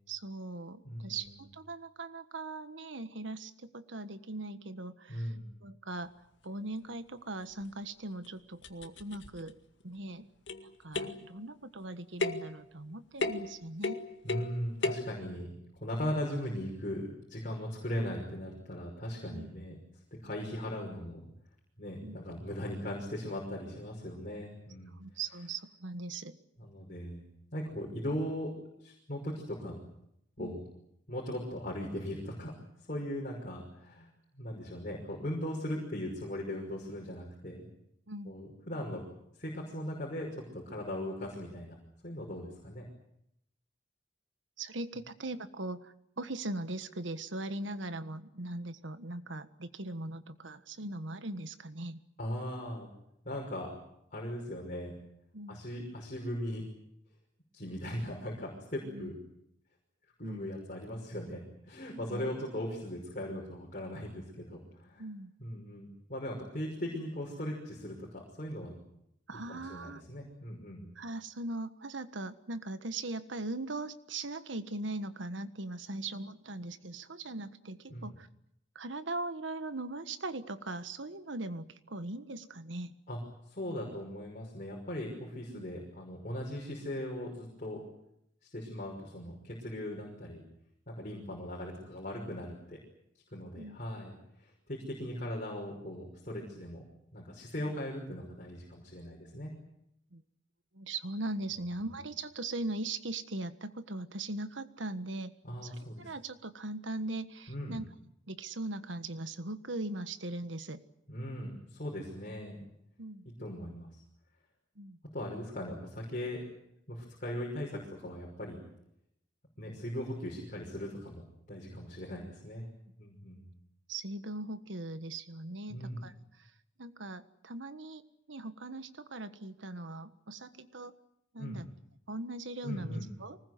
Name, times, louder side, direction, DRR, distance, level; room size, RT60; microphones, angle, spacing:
voice 1, 0.1-5.3 5.6-6.1 6.4-9.6 9.8-10.3 10.8-14.0 19.3-19.5 22.0-22.2 24.9-26.4 30.4-30.6 38.1-38.3 44.6-52.0 55.3-55.6 58.8-59.1 60.2-60.5 62.1-62.3 65.0-65.3 69.3-70.0 70.9-78.3 78.7-82.9 85.5-85.7 89.9-90.0 93.5-93.8 100.1-100.2 100.7-105.3 105.6-107.9 108.3-110.8 113.0-113.2 114.8-115.0 123.9-126.5 126.8-130.9 131.3-131.7 132.1-133.4, right 2 dB, 85° right, 11 dB, 1.5 m, -40 dB
voice 2, 0.8-1.2 5.1-5.5 14.2-15.5 15.8-19.8 20.2-21.3 21.8-25.0 26.6-27.2 27.5-28.5 28.8-29.8 30.4-30.6 31.1-32.5 32.9-34.1 34.3-37.7 38.3-39.0 39.4-41.8 42.0-42.8 52.2-52.9 53.2-53.7 54.1-54.9 55.5-56.6 57.5-59.2 60.2-65.0 65.4-68.7 69.3-70.9 77.9-78.1 83.1-83.2 83.5-87.8 88.5-90.4 90.9-92.8 93.3-94.1 94.4-96.9 97.1-99.5 101.8-101.9 105.4-106.1 107.5-107.8 111.1-112.6 113.4-113.9 115.1-116.4 116.9-118.6 119.6-121.2 121.5-122.7 123.0-123.5 125.7-126.0 131.4-131.6 132.6-133.1, left 1 dB, 45° left, -2 dB, 5.9 m, -39 dB
sound 1, 7.6-7.7 8.2-8.3 8.6-9.5 10.5-10.7 10.9-11.3 12.2-12.5 13.2-13.5 13.8-14.5 14.8-15.1, left 3 dB, 75° left, 2.1 m, -34 dB
25.0 x 20.0 x 9.5 m, 0.78 s
head